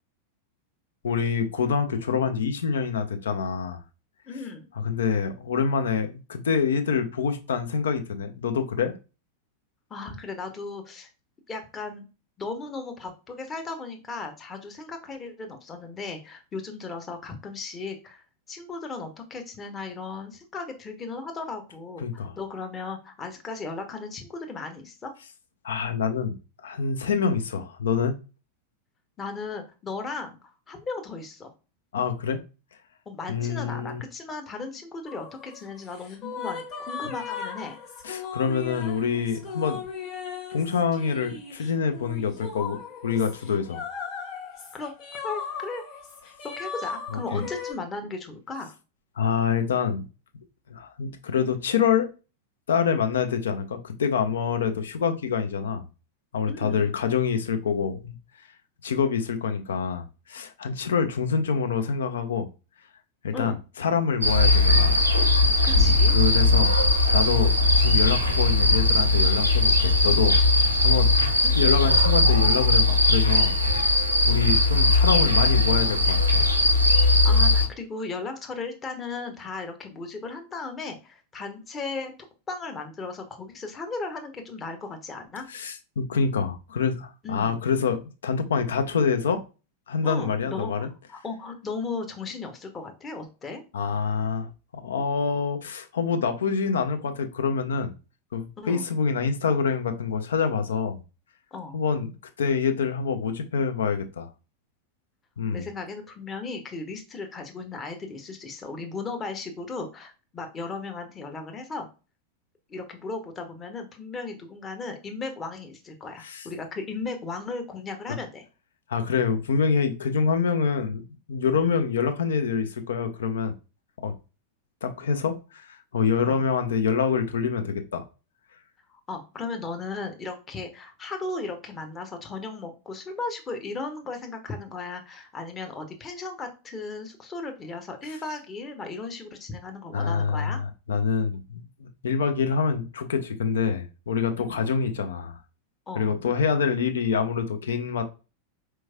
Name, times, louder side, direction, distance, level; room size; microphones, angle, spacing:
voice 1, 1.0-3.8 4.8-8.9 22.0-22.4 25.6-26.4 26.6-28.2 31.9-32.4 33.3-34.0 38.0-39.8 40.5-42.8 43.0-43.8 47.3-47.4 49.2-50.1 50.7-52.1 52.7-55.9 56.3-58.2 58.8-62.5 63.2-65.0 66.1-66.7 67.1-70.4 70.8-71.1 71.5-76.5 85.5-89.4 89.9-90.9 93.7-97.9 98.3-101.0 101.7-102.1 102.4-104.3 105.4-105.6 116.2-116.5 118.9-121.0 121.3-123.5 124.0-124.1 124.8-128.0 139.9-145.4 145.9-148.0, left 6 dB, 65° left, 0.5 m, -26 dB
voice 2, 4.3-4.6 9.9-11.1 11.5-12.1 12.4-25.1 29.2-31.5 33.1-37.8 44.7-44.9 45.2-45.8 46.4-48.7 56.5-56.9 63.3-63.5 65.6-66.2 71.4-71.6 74.3-74.5 77.2-82.1 82.5-85.4 87.2-87.6 90.0-93.6 98.6-98.8 101.5-101.8 105.5-111.9 112.7-118.4 121.6-121.7 126.2-126.4 128.9-140.6 144.4-144.6 145.9-146.2, left 3 dB, 20° left, 0.8 m, -36 dB
fanciful female vocal, 35.0-47.7, left 6 dB, 40° left, 1.4 m, -37 dB
sound 1, 64.2-77.6, left 2 dB, 90° right, 0.9 m, -19 dB
4.5 x 3.1 x 2.2 m
figure-of-eight pair, 90°, 0 cm